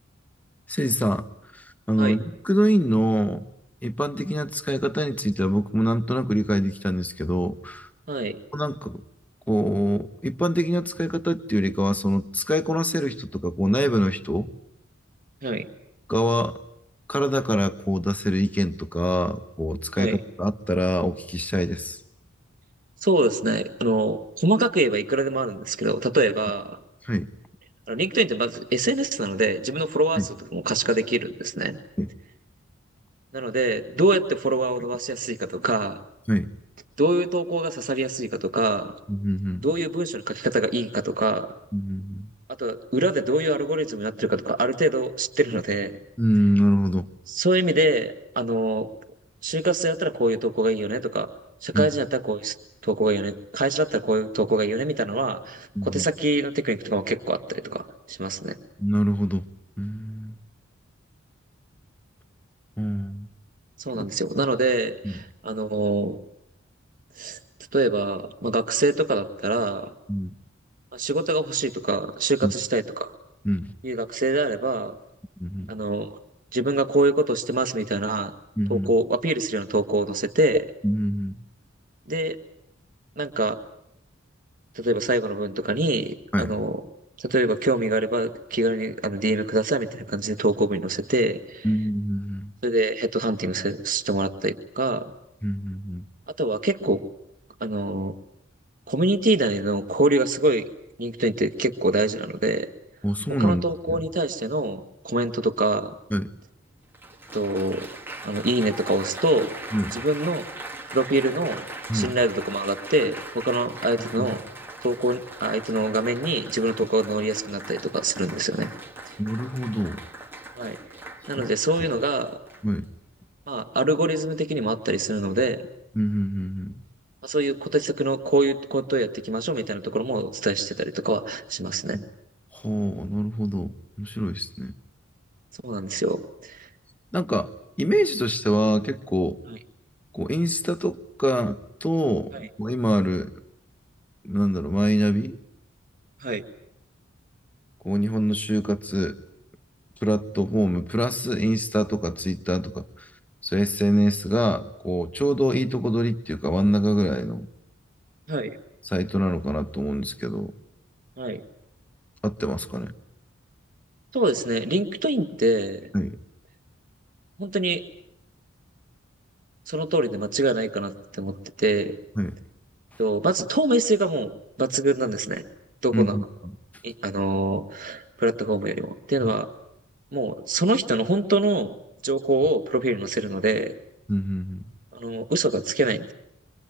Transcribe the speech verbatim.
せいじさん、あの、はい。リンクドインの一般的な使い方については僕もなんとなく理解できたんですけど、はい。なんか、こう、一般的な使い方っていうよりかは、その使いこなせる人とか、こう、内部の人はい。側からだからこう出せる意見とか、こう、使い方はい。があったらお聞きしたいです。そうですね。あの、細かく言えばいくらでもあるんですけど、例えば、はい。あの、リンクトインってまず エスエヌエス なので、自分のフォロワーはい。数とかも可視化できるんですね。なので、どうやってフォロワーを伸ばしやすいかとか、はい。どういう投稿が刺さりやすいかとか、うんうんどういう文章の書き方がいいかとか、うんあと、裏でどういうアルゴリズムになってるかとか、ある程度知ってるので、うんうん。なるほど。そういう意味で、あの、就活生だったらこういう投稿がいいよねとか、社うん会人だったらこういう投稿がいいよね、会社だったらこういう投稿がいいよねみたいなのは、小手うん先のテクニックとかも結構あったりとかしますね。うん。なるほど。うん。うん。そうなんですよ。なので、うんあの、例えば、まあ、学生とかだったら、うんまあ仕事が欲しいとか、就活したいとかうんいう学生であれば、あうんの、自分がこういうことをしてますみたいな投うん稿、アピールするような投稿を載せて、うんで、なんか、例えば最後の文とかに、はい。あの、例えば興味があれば気軽にあの ディーエム くださいみたいな感じで投稿文に載せて、うんそれでヘッドハンティングさしてもらったりとか、うんあとは結構、あの、コミュニティ内での交流がすごいリンクトインって結構大事なので、あ、そう他の投なんですね。稿に対してのコメントとか、はい。と、あの、いいねとか押すと、はい。自分のプロフィールの信頼度とかも上がって、他の相手の投稿、相手の画面に自分の投稿が載りやすくなったりとかするんですよね。なるほど。はい。なので、そういうのが、はい。まあ、アルゴリズム的にもあったりするので、うんうんまあ、そういう小手先のこういうことをやっていきましょうみたいなところもお伝えしてたりとかはしますね。うん。はあ、なるほど。面白いですね。そうなんですよ。なんか、イメージとしては結構、はい。こう、インスタとかと、はい。こう今ある、なんだろう、マイナビ、はい。こう、日本の就活プラットフォーム、プラスインスタとかツイッターとか、そういう エスエヌエス が、こう、ちょうどいいとこ取りっていうか、真ん中ぐらいのはい。サイトなのかなと思うんですけど、はい。合ってますかね。そうですね。リンクトインって、はい。本当にその通りで間違いないかなって思ってて、はい。とまず透明性がもう抜群なんですね。どこの、うん。いあのープラットフォームよりも。っていうのは、もうその人の本当の情報をプロフィールに載せるので、うん。うん。あの、嘘がつけない。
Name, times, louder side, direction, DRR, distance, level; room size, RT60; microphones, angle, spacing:
voice 1, 0.7-1.2 1.5-3.4 3.8-7.9 8.5-9.0 9.5-14.5 16.1-16.6 17.1-22.0 27.0-27.3 30.2-30.3 32.0-32.1 36.3-36.5 39.1-39.7 41.7-42.3 46.2-47.1 51.7-51.9 55.7-56.1 58.8-59.5 59.8-60.3 62.8-63.3 63.9-64.0 65.0-65.1 70.1-70.3 72.4-72.5 73.4-73.7 75.4-75.7 78.6-78.9 80.8-81.4 86.3-86.5 91.6-92.5 95.4-96.0 103.0-103.6 106.1-106.3 109.7-110.0 111.9-112.1 114.2-114.3 119.2-120.0 121.4-121.5 122.6-122.9 125.9-126.8 131.9-132.0 132.5-134.7 137.1-137.5 137.8-139.4 140.1-143.3 144.2-145.4 147.8-149.1 150.0-153.1 153.4-157.5 158.8-160.5 162.2-162.9 165.9-166.2 172.2-172.4 175.9-176.2 179.2-179.3 184.1-184.6, equal, 10° left, 11 dB, 1.3 m, -25 dB
voice 2, 23.0-26.8 27.9-30.2 30.5-31.8 33.3-36.0 37.0-38.9 39.6-41.5 42.6-46.0 47.3-48.9 49.4-51.3 51.6-52.6 52.8-58.6 63.8-66.2 67.2-67.4 67.7-69.9 70.9-73.1 73.8-74.9 75.7-76.1 76.5-78.4 78.7-80.7 82.1-82.4 83.2-83.6 84.8-86.8 87.2-91.7 92.6-95.1 96.4-97.0 97.6-98.1 98.9-100.6 101.0-102.7 103.4-105.9 107.3-107.9 108.2-109.5 109.9-110.4 110.9-111.6 111.9-114.4 114.8-118.7 119.0-119.2 120.6-120.8 121.3-122.4 123.5-125.7 127.2-132.0 135.6-136.7 139.5-139.6 142.3-142.5 146.2-146.4 158.3-158.6 161.2-161.4 164.1-165.9 167.4-167.8 169.7-172.0 173.0-175.4 175.8-176.2 176.8-179.5 180.1-181.7 182.0-183.8 184.9-186.1, right 2 dB, 40° right, 9 dB, 1.8 m, -24 dB
Applause, 106.9-122.9 123.6-123.9, right 2 dB, 10° right, 1.8 m, -40 dB
25.0 x 25.0 x 9.2 m, 0.77 s
head